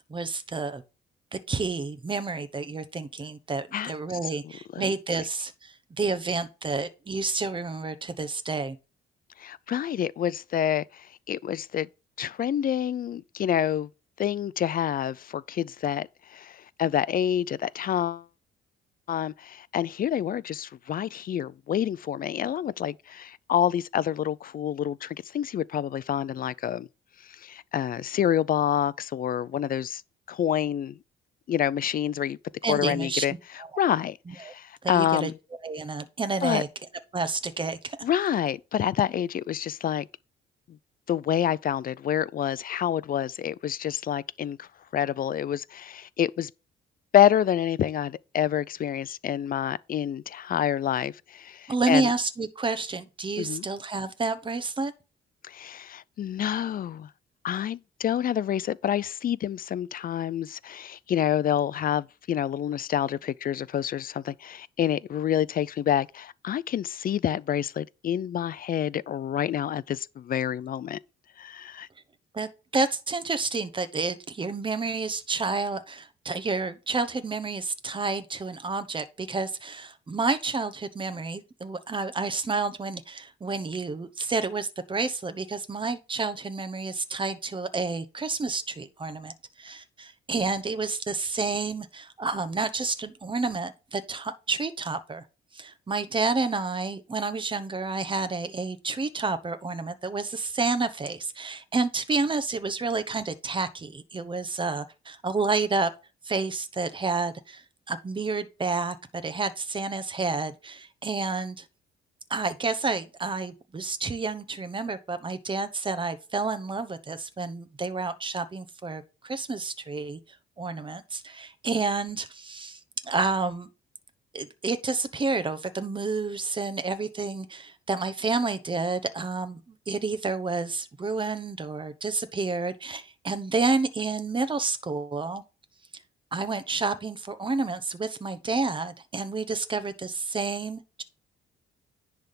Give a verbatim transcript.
was the the key memory that you're thinking that that really made Absolutely. this the event that you still remember to this day? Right, it was the it was the trending, you know, thing to have for kids that of that age, at that time, and here they were just right here waiting for me, along with, like, all these other little cool little trinkets, things you would probably find in, like, a a cereal box or one of those coin, you know, machines where you put the quarter Vending in and you get a machine, right, that you get a um, toy in a in an but egg, in a plastic egg. Right, but at that age, it was just like the way I found it, where it was, how it was, it was just, like, incredible. It was it was better than anything I'd ever experienced in my entire life, Well, let me and ask you a question, do you Mhm. still have that bracelet? No, I don't have the bracelet, but I see them sometimes, you know, they'll have, you know, little nostalgia pictures or posters or something, and it really takes me back. I can see that bracelet in my head right now at this very moment. That that's interesting that it your memory is child t your childhood memory is tied to an object because my childhood memory w I I smiled when when you said it was the bracelet because my childhood memory is tied to a Christmas tree ornament, and it was the same, um, not just an ornament, the top tree topper. My dad and I, when I was younger, I had a a tree topper ornament that was a Santa face, and to be honest, it was really kinda tacky. It was a a light up face that had a mirrored back, but it had Santa's head, and I guess I I was too young to remember, but my dad said I fell in love with this when they were out shopping for Christmas tree ornaments, and, um, it it disappeared over the moves and everything that my family did, um, it either was ruined or disappeared, and then in middle school, I went shopping for ornaments with my dad, and we discovered the same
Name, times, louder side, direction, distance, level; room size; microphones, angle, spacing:
voice 1, 0.1-0.8 1.3-8.8 32.6-33.3 34.3-34.5 34.8-35.3 35.6-36.7 37.1-38.0 51.7-54.9 72.3-95.2 95.5-105.9 106.2-107.6 107.9-111.6 112.3-120.2 120.6-122.8 123.0-123.7 124.3-135.4 136.3-141.0, right 4 dB, 25° right, 1.0 m, -30 dB
voice 2, 4.4-4.9 9.4-11.9 12.2-13.9 14.2-18.3 19.1-26.9 27.3-30.0 30.3-31.0 31.5-32.4 32.7-35.3 36.4-36.6 38.0-40.1 41.1-46.5 47.1-52.1 53.4-53.7 55.4-57.1 57.4-71.0 71.4-71.9, left 10 dB, 45° left, 0.4 m, -27 dB
10.5 x 3.5 x 5.8 m
cardioid pair, 90°, 20 cm